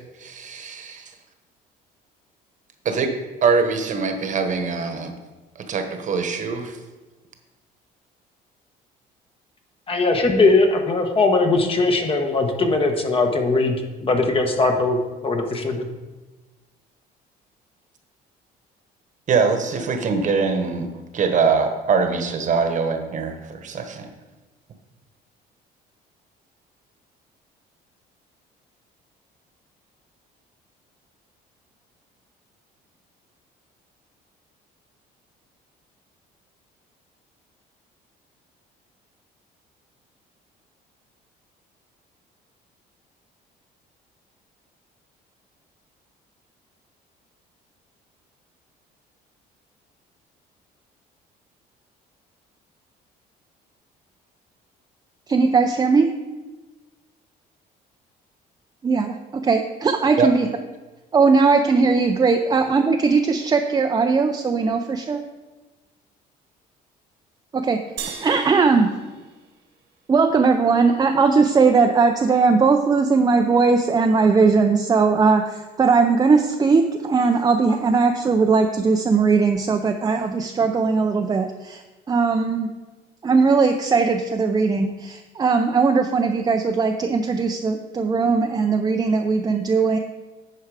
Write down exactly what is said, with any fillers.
I think Artemisia might be having a, a technical issue. Uh, yeah, should be at home in a good situation in like two minutes and I can read, but if you can start, I would appreciate it. Yeah, let's see if we can get in, get uh, Artemisia's audio in here for a second. Can you guys hear me? Yeah, okay, I can yeah. be heard. Oh, now I can hear you, great. Uh, Andre, could you just check your audio so we know for sure? Okay. Welcome, everyone. I'll just say that uh, today I'm both losing my voice and my vision, so, uh, but I'm going to speak, and I'll be, and I actually would like to do some reading, so, but I, I'll be struggling a little bit. Um, I'm really excited for the reading. Um, I wonder if one of you guys would like to introduce the, the room and the reading that we've been doing.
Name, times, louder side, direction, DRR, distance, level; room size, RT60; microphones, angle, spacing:
voice 1, 0.1-1.2 2.8-3.1 3.4-5.1 5.5-6.8 19.3-20.9 21.1-24.1 60.2-60.3, right 5 dB, 45° right, 6 dB, 1.1 m, -23 dB
voice 2, 9.9-13.8 14.0-15.9, left 3 dB, 35° left, 4 dB, 1.2 m, -20 dB
voice 3, 55.3-56.1 58.8-60.5 61.1-65.2 67.5-68.0 68.2-68.9 70.1-82.7 83.2-90.0, right 4 dB, 25° right, 4 dB, 0.5 m, -19 dB
sound 1, 68.0-70.6, right 7 dB, 85° right, 1.6 m, -38 dB
10.0 x 4.7 x 4.8 m, 1.2 s
cardioid pair, 110°, 17 cm